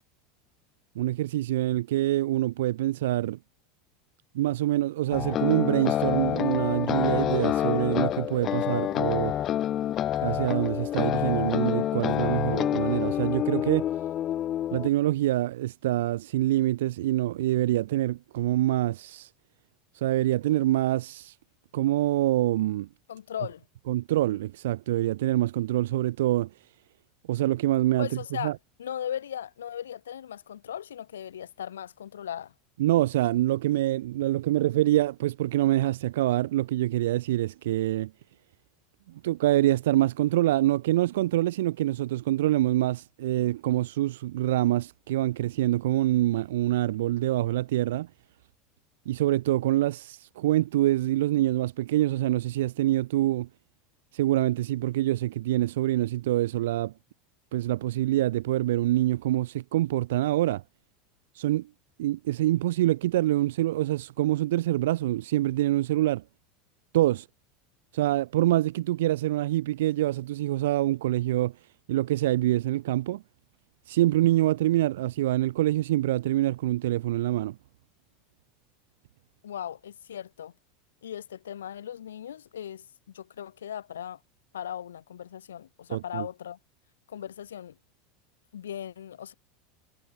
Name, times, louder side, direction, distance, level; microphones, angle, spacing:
voice 1, 0.9-3.4 4.3-9.4 10.2-13.9 14.7-19.3 19.9-21.3 21.7-22.9 23.9-26.5 27.3-28.5 32.8-38.1 39.2-48.1 49.1-53.5 54.1-56.9 57.5-60.6 61.3-61.7 62.0-66.2 66.9-67.3 67.9-71.5 71.9-73.2 73.9-77.6 85.9-86.3, right 15 dB, 70° right, 1.1 m, -25 dB
sound 1, 5.1-14.9, left 11 dB, 40° left, 1.2 m, -27 dB
voice 2, 23.1-23.6 28.0-28.5 28.8-32.5 79.4-80.5 81.0-82.9 83.1-84.2 84.5-86.6 87.1-87.8 88.5-89.3, left 9 dB, 80° left, 2.1 m, -37 dB
hypercardioid pair, 85°, 0 cm